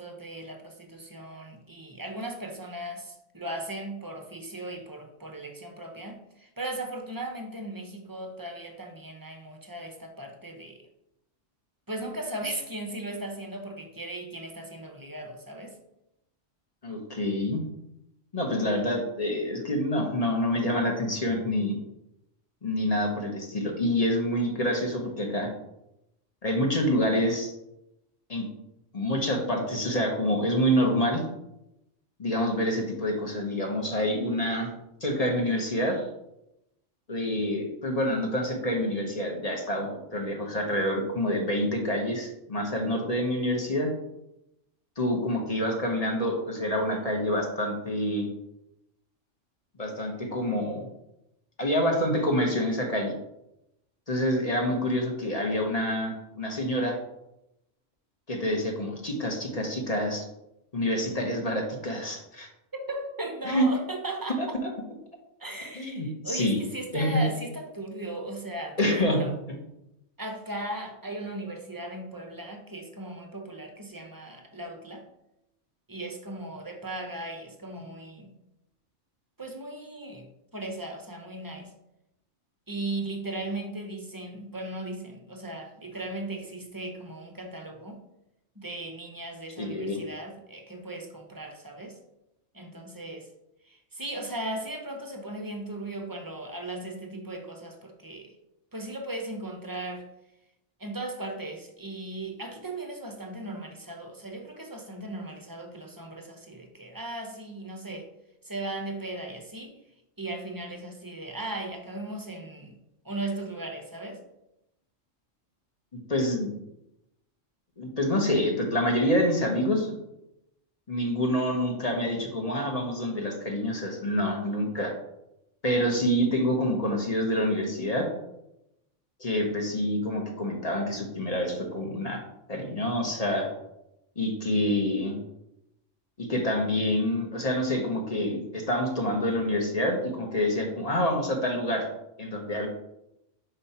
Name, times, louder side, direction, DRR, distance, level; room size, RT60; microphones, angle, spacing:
voice 1, 0.0-10.8 11.9-15.8 62.7-64.4 65.4-69.3 70.2-75.0 75.9-78.4 79.4-81.7 82.7-88.0 88.6-92.0 92.5-93.3 93.7-98.3 98.7-100.1 100.8-108.1 108.5-109.8 110.2-112.8 113.0-114.2, right 1 dB, 20° right, 4 dB, 0.7 m, -37 dB
voice 2, 16.8-17.6 18.3-21.7 22.6-25.5 26.4-27.5 28.3-28.5 28.9-31.2 32.2-34.7 35.0-36.0 37.1-43.9 45.0-48.3 49.8-50.9 51.6-53.1 54.1-57.0 58.3-60.3 60.7-62.5 63.4-63.7 64.4-64.7 65.7-66.6 66.9-67.2 68.8-69.2 69.5-69.6 89.6-90.0 116.1-116.5 117.8-120.0 120.9-124.9 125.6-128.1 129.2-132.2 132.5-133.5 134.2-135.2 136.2-141.9 142.2-142.7, left 1 dB, 35° left, 1 dB, 1.1 m, -27 dB
5.4 x 5.3 x 4.2 m, 0.86 s
omnidirectional pair, 1.3 m